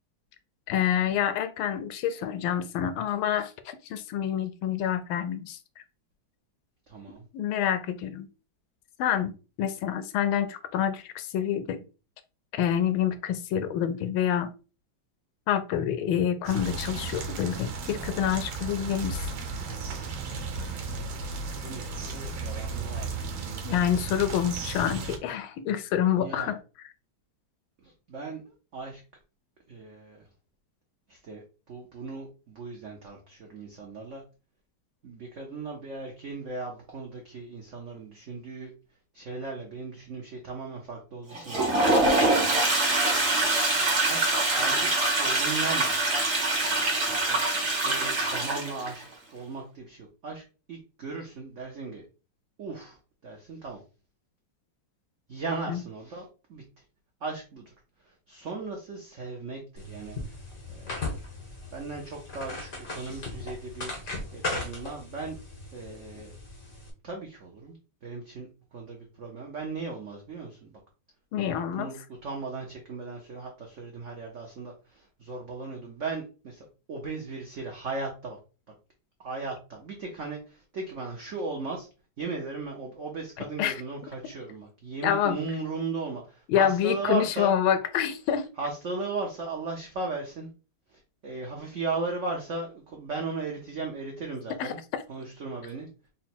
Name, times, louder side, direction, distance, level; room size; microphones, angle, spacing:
voice 1, 0.7-5.6 7.3-8.3 9.0-9.3 9.6-11.8 12.5-14.5 15.5-19.3 23.6-26.6 55.7-55.8 71.3-71.9 83.6-83.7 85.0-85.4 86.5-88.5 94.6-94.7, left 9 dB, 80° left, 1.3 m, -27 dB
voice 2, 6.9-7.3 21.6-23.2 26.1-26.5 27.8-29.0 29.7-30.3 31.1-34.2 35.0-38.7 39.1-42.7 43.7-44.9 45.2-46.2 47.1-49.0 49.3-50.4 50.7-52.1 52.6-53.0 53.2-53.8 55.3-56.6 57.2-57.7 58.0-61.2 61.7-65.4 65.7-66.3 67.0-67.8 68.0-70.8 71.5-78.4 79.2-81.9 82.2-87.5 88.6-90.5 90.9-94.8 95.1-95.9, right 3 dB, 60° right, 0.8 m, -37 dB
sound 1, 16.4-25.2, right 4 dB, 80° right, 1.7 m, -35 dB
Toilet flush, 41.3-49.0, right 2 dB, 35° right, 1.6 m, -24 dB
sound 2, 59.8-66.9, left 2 dB, 50° left, 0.6 m, -37 dB
4.0 x 2.2 x 4.3 m
omnidirectional pair, 2.2 m